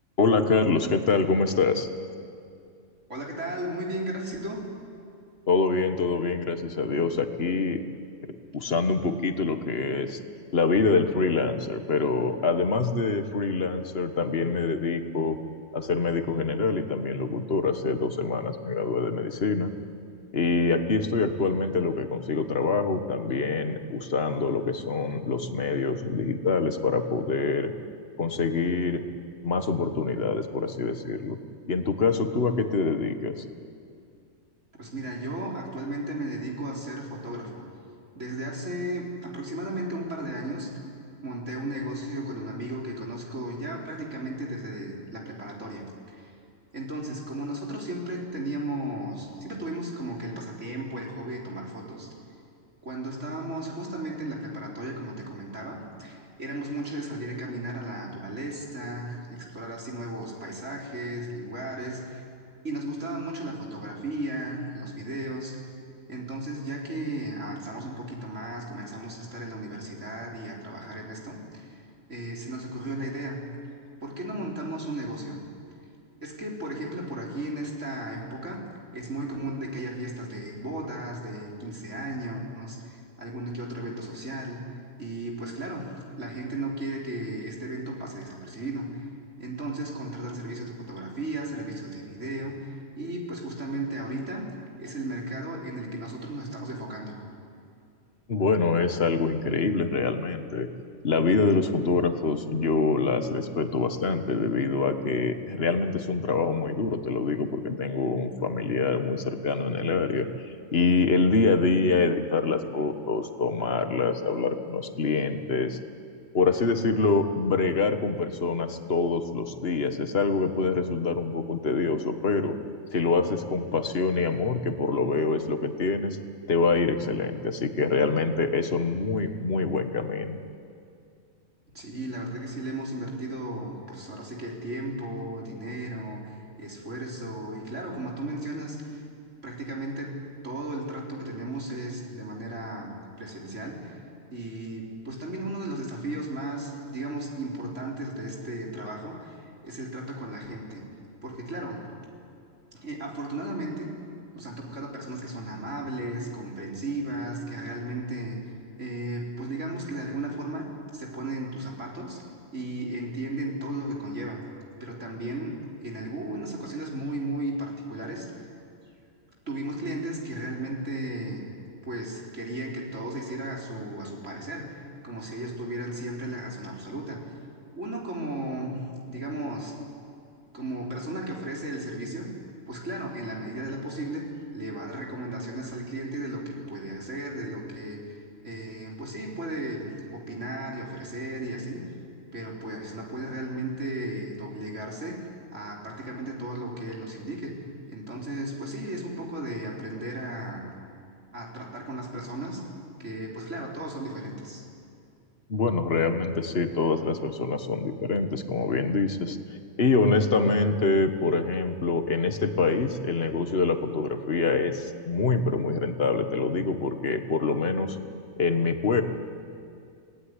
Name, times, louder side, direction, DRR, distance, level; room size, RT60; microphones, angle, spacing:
voice 1, 0.2-1.9 5.5-7.8 8.5-10.2 10.5-15.4 15.7-19.7 20.3-27.7 28.2-29.0 29.4-31.4 31.7-33.4 98.3-100.7 101.0-110.3 110.7-115.8 116.3-122.5 122.9-126.2 126.5-130.4 205.5-209.4 209.8-218.0 218.4-219.0, left 4 dB, 50° left, 8 dB, 1.6 m, -25 dB
voice 2, 3.1-4.6 34.8-37.6 38.1-40.7 41.2-46.3 46.7-52.1 52.8-62.2 62.6-65.6 66.1-71.8 72.1-73.4 74.0-75.4 76.2-78.6 78.9-84.6 85.0-89.1 89.4-92.7 93.0-94.4 94.8-97.1 131.7-139.0 139.4-140.2 140.4-142.9 143.2-144.0 144.3-150.8 151.2-151.9 152.7-153.9 154.3-158.4 158.8-160.7 160.9-162.2 162.5-164.4 164.8-165.6 165.8-168.3 169.5-171.5 171.8-177.2 177.8-179.7 180.5-182.3 182.7-184.3 184.5-191.8 192.3-197.5 197.9-200.6 201.3-202.6 203.0-204.6, right 1 dB, 65° right, -2 dB, 4.8 m, -35 dB
27.0 x 19.0 x 9.9 m, 2.4 s
omnidirectional pair, 1.4 m